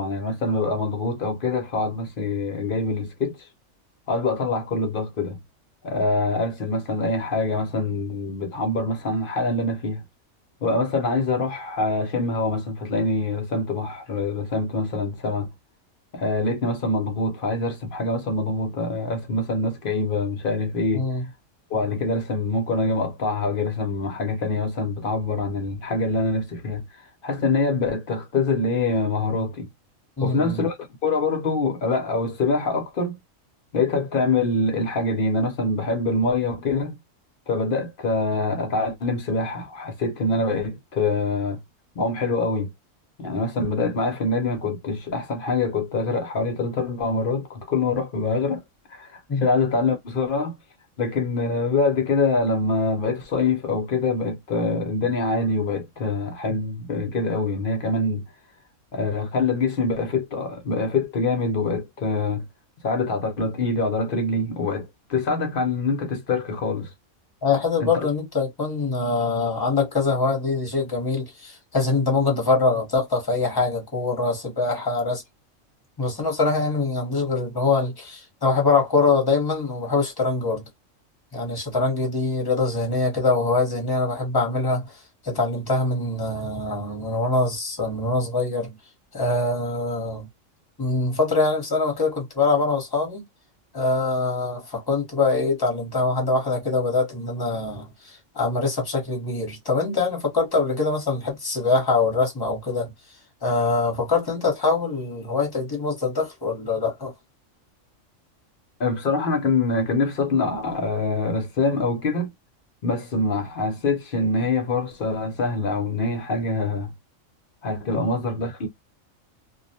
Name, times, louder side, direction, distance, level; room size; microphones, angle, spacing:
voice 1, 0.0-3.5 4.1-5.4 5.8-10.0 10.6-15.5 16.1-21.0 21.7-29.7 30.2-30.8 31.0-33.2 33.7-37.0 37.5-41.6 42.0-42.7 43.2-48.6 48.9-50.5 51.0-58.2 58.9-62.5 62.8-66.9 67.8-68.1 108.8-112.3 112.8-116.9 117.6-118.7, left 3 dB, 55° left, 0.7 m, -25 dB
voice 2, 30.2-30.6 49.3-49.4 67.4-75.2 76.0-80.7 81.3-88.8 89.1-90.3 90.8-93.2 93.7-102.9 103.4-107.1 117.9-118.0, left 3 dB, 20° left, 0.8 m, -23 dB
2.4 x 2.1 x 2.7 m
omnidirectional pair, 1.4 m